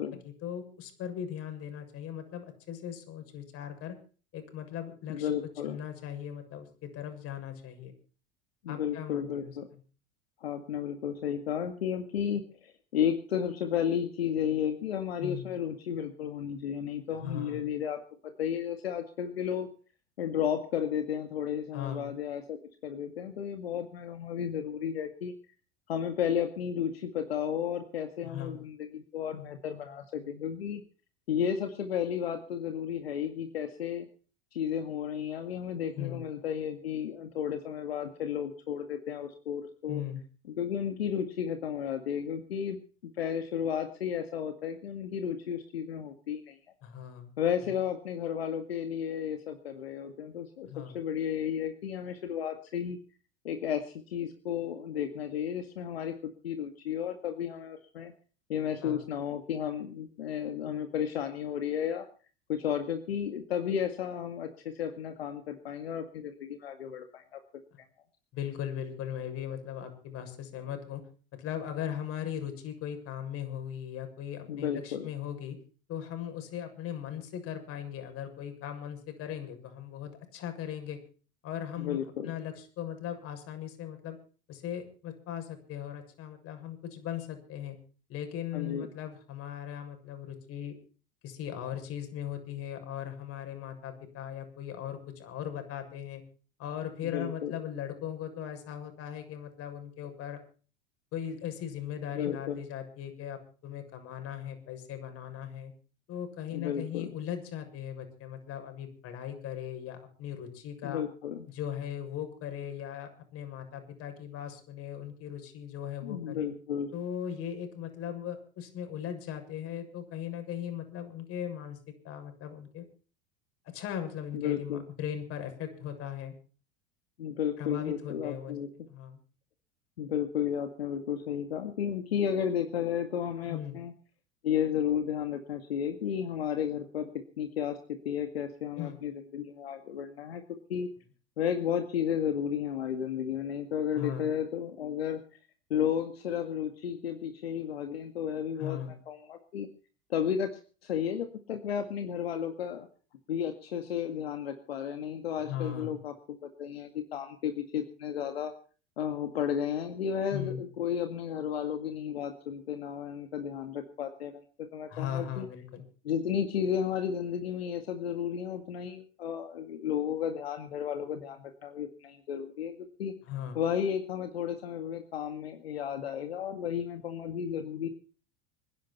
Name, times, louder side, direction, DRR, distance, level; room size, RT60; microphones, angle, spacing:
voice 1, 0.2-4.0 4.3-5.3 5.7-7.9 8.7-9.5 15.2-15.5 17.2-17.7 21.7-22.1 28.2-28.6 36.0-36.2 39.9-40.2 46.8-47.3 50.7-51.0 58.8-59.0 68.3-71.0 71.4-75.6 75.9-81.0 81.4-82.0 82.2-84.2 84.5-87.8 88.1-90.7 91.2-96.2 96.6-100.4 101.1-105.7 106.1-111.0 111.5-116.5 116.9-121.8 122.0-122.8 123.6-126.3 127.6-128.6 128.9-129.2 133.5-133.8 138.8-139.0 143.9-144.3 148.6-148.9 155.4-156.0 160.3-160.6 164.9-165.8 173.3-173.6, left 10 dB, 50° left, 7 dB, 7.0 m, -38 dB
voice 2, 5.1-5.8 8.6-9.7 10.4-19.7 20.2-25.3 25.9-30.8 31.3-34.1 34.5-40.0 40.6-46.6 47.4-50.7 50.9-53.0 53.4-58.1 58.5-62.1 62.5-67.4 74.5-75.1 81.7-82.3 88.5-88.9 97.1-97.5 102.1-102.6 106.5-107.1 110.8-111.5 116.0-116.9 124.3-124.8 127.2-128.9 130.0-133.9 134.4-137.1 137.4-140.4 140.7-140.9 141.4-145.2 145.7-148.8 149.1-149.7 150.1-152.9 153.3-158.5 159.0-165.5 166.0-172.7 173.0-173.1 173.5-177.9, left 8 dB, 85° left, 7 dB, 2.1 m, -33 dB
26.0 x 11.0 x 4.3 m, 0.39 s
hypercardioid pair, 90°, 30 cm